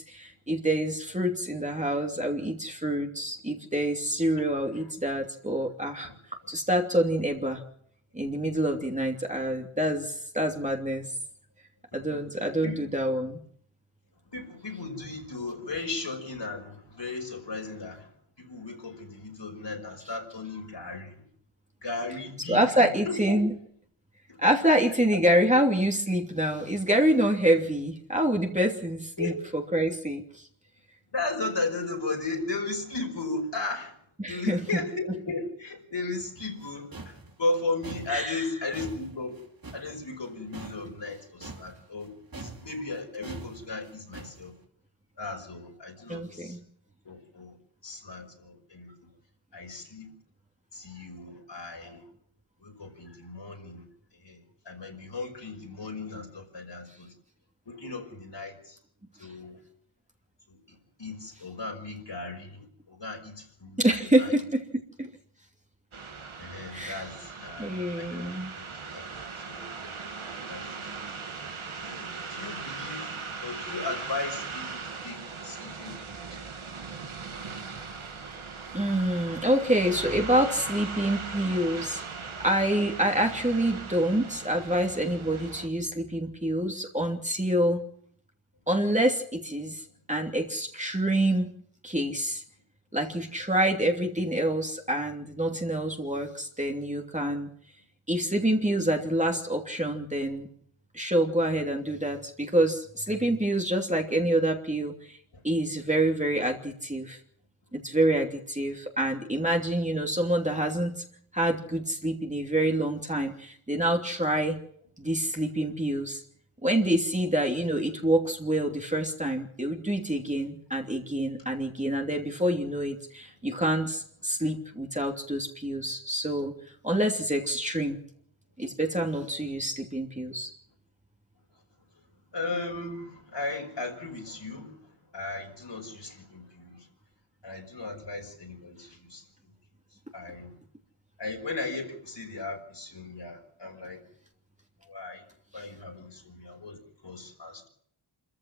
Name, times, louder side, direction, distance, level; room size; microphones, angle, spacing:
voice 1, 0.0-6.1 6.5-7.6 8.1-11.1 11.9-13.4 22.5-23.5 24.4-29.3 29.7-30.4 34.2-34.8 38.1-38.4 46.1-46.6 63.8-64.6 65.0-65.1 66.7-67.0 67.6-68.5 78.7-82.0 82.4-87.8 88.7-89.8 90.1-91.5 91.8-92.4 92.9-97.5 98.1-100.5 100.9-105.2 105.4-107.2 107.7-111.0 111.3-114.6 115.0-116.2 116.6-126.5 126.8-128.0 128.6-130.5, right 1 dB, 15° right, 2.8 m, -27 dB
voice 2, 14.3-18.1 18.4-21.2 21.8-23.4 24.3-24.4 25.1-25.2 29.2-29.6 31.1-34.0 34.3-39.4 39.7-44.5 45.2-46.6 47.0-47.6 47.8-49.1 49.5-50.1 50.7-52.1 52.6-53.9 54.1-57.1 57.7-58.8 59.2-59.6 60.5-64.4 66.4-68.6 68.9-69.1 69.4-69.7 70.5-70.9 71.8-76.4 105.3-105.4 132.3-136.9 137.4-139.3 140.1-140.6 141.2-144.0 144.8-145.2 145.5-147.7, left 3 dB, 60° left, 5.4 m, -36 dB
sound 1, 36.4-42.1 42.3-44.5, right 2 dB, 45° right, 2.8 m, -44 dB
sound 2, 65.9-85.7, right 4 dB, 80° right, 2.3 m, -39 dB
26.0 x 14.5 x 7.6 m
wide cardioid pair, 55°, 48 cm